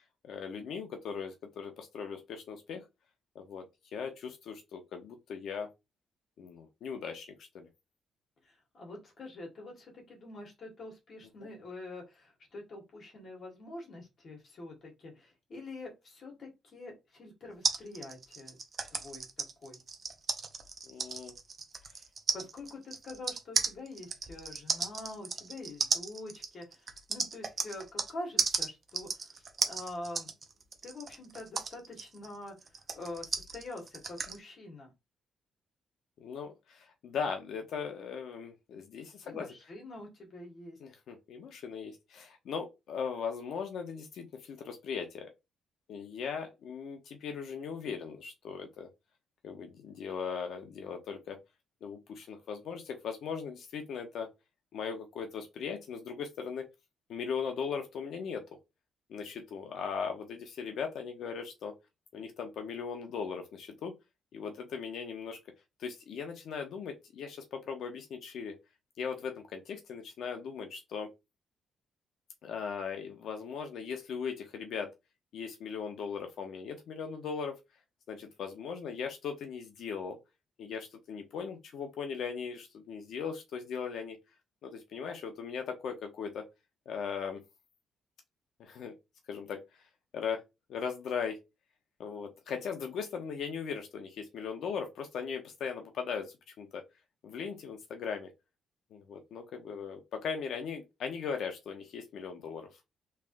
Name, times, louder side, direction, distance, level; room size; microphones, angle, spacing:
voice 1, 0.2-2.8 3.3-3.6 3.9-5.7 6.4-7.7 20.9-21.3 36.2-39.5 40.8-45.3 45.9-48.9 49.4-51.4 51.8-54.3 54.7-56.6 57.1-58.4 59.1-61.7 62.1-63.9 64.3-65.4 65.8-68.5 69.0-71.1 72.4-74.9 75.3-77.6 78.1-80.2 80.6-84.2 84.6-86.5 86.9-87.4 88.6-88.9 89.3-89.8 90.1-90.4 90.7-91.4 92.0-96.8 97.2-98.3 98.9-102.7, left 6 dB, 70° left, 0.8 m, -38 dB
voice 2, 8.4-18.5 18.9-19.2 19.6-19.8 22.3-30.3 30.8-34.9 39.2-40.8, left 2 dB, 45° left, 1.7 m, -45 dB
sound 1, 17.6-28.1 28.4-34.4, right 5 dB, 35° right, 0.6 m, -34 dB
3.5 x 3.3 x 2.5 m
cardioid pair, 135°, 0 cm